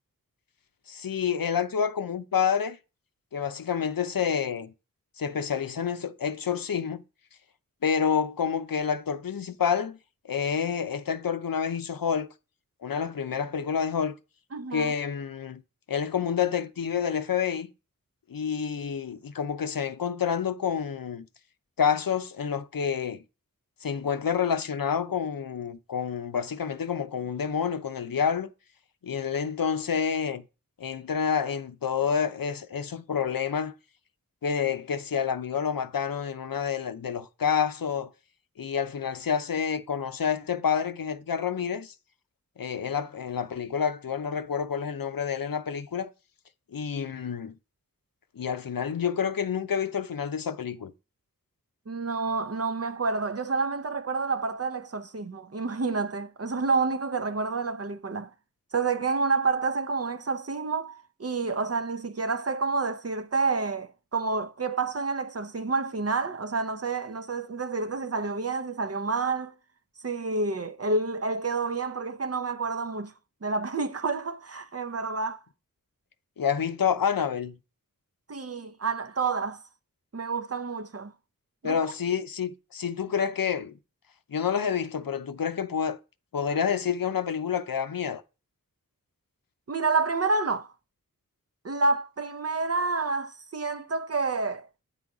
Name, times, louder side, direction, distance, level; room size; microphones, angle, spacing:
voice 1, 0.9-2.8 3.3-4.7 5.2-7.0 7.8-10.0 10.2-12.3 12.8-14.1 14.7-15.6 15.9-17.7 18.3-21.2 21.8-23.2 23.8-28.5 29.0-30.4 30.8-33.7 34.4-38.1 38.6-41.9 42.6-46.1 46.7-47.5 48.4-50.9 76.4-77.6 81.6-83.7 84.3-86.0 86.3-88.2, left 7 dB, 75° left, 0.7 m, -28 dB
voice 2, 14.5-14.9 51.9-58.3 58.7-69.5 70.0-73.1 73.4-75.4 78.3-79.6 80.1-81.1 81.6-81.8 89.7-90.7 91.6-94.7, right 4 dB, 45° right, 0.7 m, -29 dB
9.0 x 4.0 x 4.7 m
wide cardioid pair, 50°, 34 cm